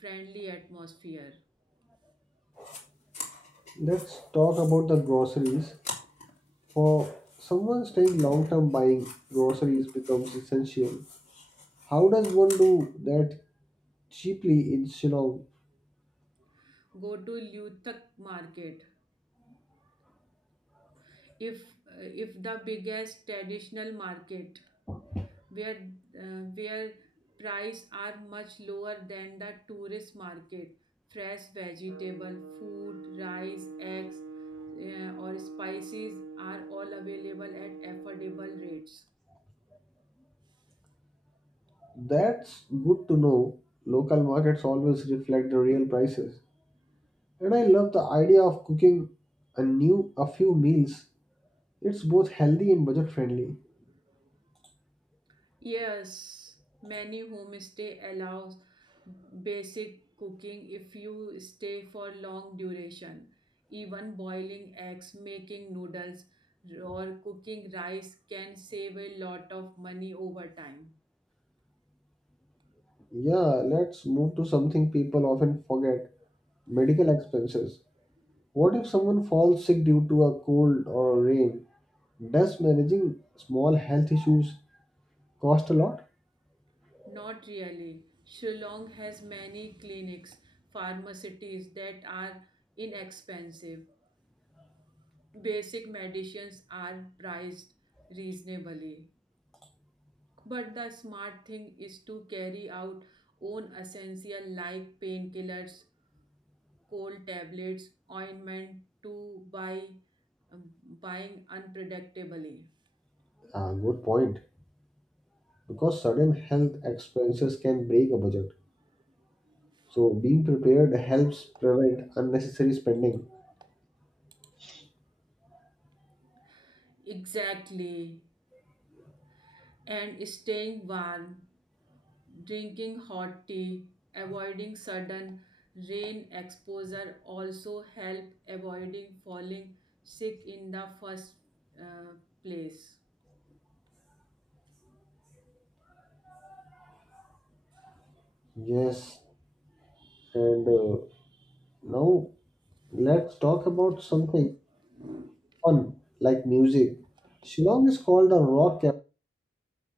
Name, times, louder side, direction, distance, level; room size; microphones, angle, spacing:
voice 1, 0.0-1.4 16.5-18.9 21.0-24.6 25.5-27.1 27.4-30.7 31.1-34.2 34.7-39.0 55.6-56.6 56.8-63.3 63.7-66.2 66.6-70.9 87.1-92.5 92.8-93.9 95.3-97.7 98.1-99.1 100.4-105.8 106.9-110.0 110.5-112.7 126.5-128.3 129.4-131.5 132.3-139.8 140.1-141.3 141.8-142.9 150.0-150.4 151.4-151.6 154.1-154.3 154.9-155.3 157.4-157.5, right 2 dB, 25° right, 1.0 m, -40 dB
sound 1, 2.6-2.8 3.1-6.4 6.6-10.5 10.8-12.9, left 3 dB, 35° left, 3.5 m, -44 dB
voice 2, 3.8-5.8 6.8-11.0 11.9-13.4 14.1-15.4 24.9-25.3 41.9-43.6 43.9-46.4 47.4-49.1 49.6-51.0 51.8-53.6 73.1-76.1 76.7-77.8 78.6-81.6 82.2-83.2 83.5-84.6 85.4-86.0 113.5-114.4 115.7-118.5 119.9-123.4 124.6-124.8 148.6-149.2 150.3-151.1 151.8-152.3 152.9-154.5 155.6-155.9 156.2-157.0 157.4-158.9, equal, ahead, 0.4 m, -24 dB
sound 2, 31.9-38.9, right 4 dB, 85° right, 0.7 m, -43 dB
8.3 x 7.2 x 5.9 m
head